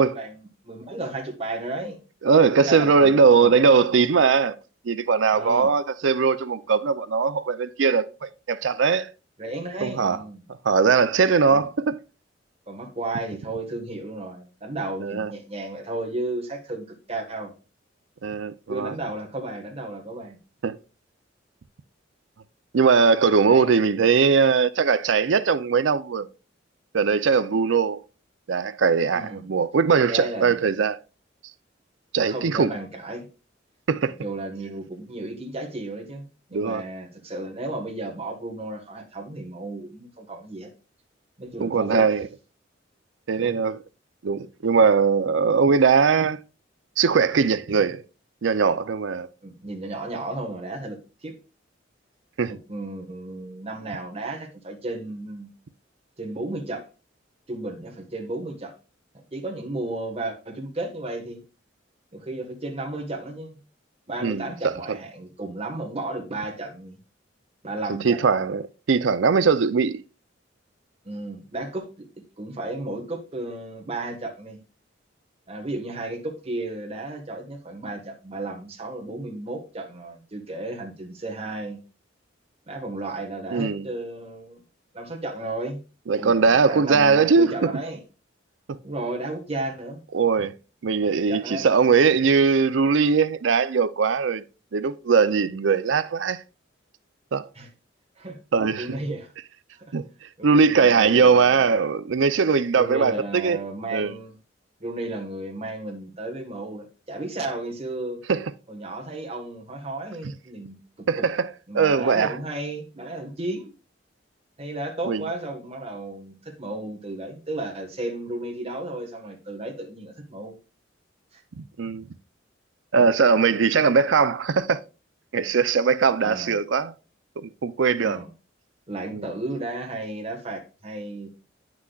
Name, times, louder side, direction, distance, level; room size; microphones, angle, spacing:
voice 1, 0.0-2.0 2.5-3.7 5.3-5.7 9.4-10.4 11.4-11.7 12.7-17.5 18.7-20.4 23.5-23.8 29.1-29.5 30.1-30.6 32.3-33.3 34.2-36.2 36.5-40.7 41.4-42.1 43.4-43.6 49.4-51.4 52.5-55.5 56.2-56.9 57.5-58.7 59.3-61.4 62.1-63.6 64.1-67.0 67.6-68.2 71.0-72.1 72.4-74.6 75.5-81.8 82.7-84.6 84.9-85.8 86.2-88.0 88.8-90.0 91.0-91.7 97.5-97.7 98.2-98.4 98.8-99.3 99.8-99.9 100.4-101.8 102.8-104.3 104.8-108.2 108.7-111.3 111.7-113.7 114.6-120.5 121.3-121.4 126.2-126.5 128.0-128.3 128.9-131.3, right 2 dB, 30° right, 1.4 m, -33 dB
voice 2, 2.2-4.5 4.9-9.1 9.8-10.2 10.6-12.0 15.0-15.3 18.2-18.9 20.6-20.8 22.7-26.3 26.9-28.0 28.5-31.0 32.1-32.7 33.9-34.1 36.5-36.8 41.6-42.3 43.3-43.8 44.2-46.4 47.0-48.0 48.4-49.3 52.4-52.6 64.2-65.0 68.0-68.6 68.9-70.0 83.5-83.9 86.1-87.6 88.7-88.8 90.1-90.5 90.8-94.4 94.7-96.4 97.3-97.5 98.5-98.9 99.9-100.0 100.4-103.6 103.9-104.1 108.3-108.5 111.1-111.5 111.7-112.4 115.1-115.3 121.6-122.0 122.9-124.8 125.3-126.9 127.4-128.2 129.1-129.2, right 5 dB, 80° right, 0.5 m, -20 dB
9.7 x 6.0 x 2.4 m
head